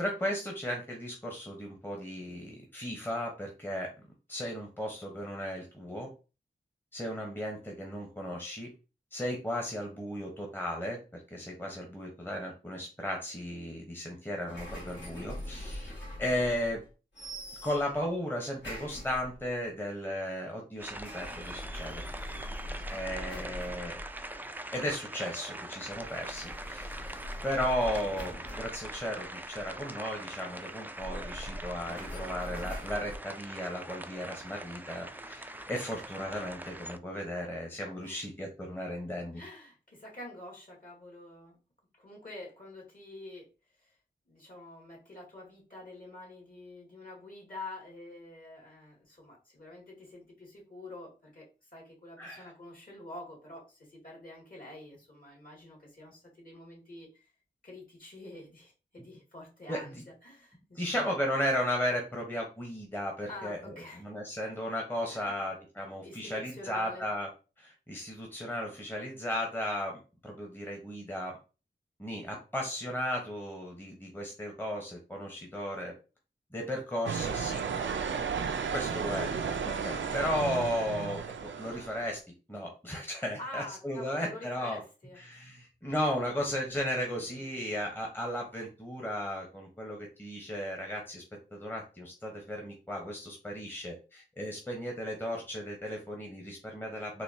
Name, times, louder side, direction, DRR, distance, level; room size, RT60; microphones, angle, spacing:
voice 1, 0.0-3.9 4.3-6.1 6.9-8.7 9.1-15.9 16.2-16.8 17.6-22.0 22.9-24.0 24.7-26.9 27.4-39.4 52.2-52.5 59.7-60.0 60.8-67.3 67.6-71.4 72.0-75.9 76.5-78.0 78.7-82.2 82.5-84.8 85.2-91.2 91.5-97.2, equal, 10° left, 0 dB, 1.0 m, -35 dB
sound 1, 14.5-16.9 17.1-18.1 18.6-19.5 20.8-24.4 25.9-29.9 30.9-33.2, left 1 dB, 70° left, 1.7 m, -43 dB
sound 2, 20.8-37.0, right 1 dB, 10° right, 0.4 m, -43 dB
voice 2, 39.3-41.6 42.0-43.5 43.8-43.9 44.3-57.3 57.6-61.0 63.3-64.0 65.1-65.5 66.0-67.1 83.4-85.2 87.2-87.7, left 2 dB, 45° left, -2 dB, 2.1 m, -47 dB
sound 3, 77.1-82.2, right 6 dB, 75° right, 0.5 m, -34 dB
4.1 x 2.6 x 2.7 m, 0.33 s
cardioid pair, 40°, 20 cm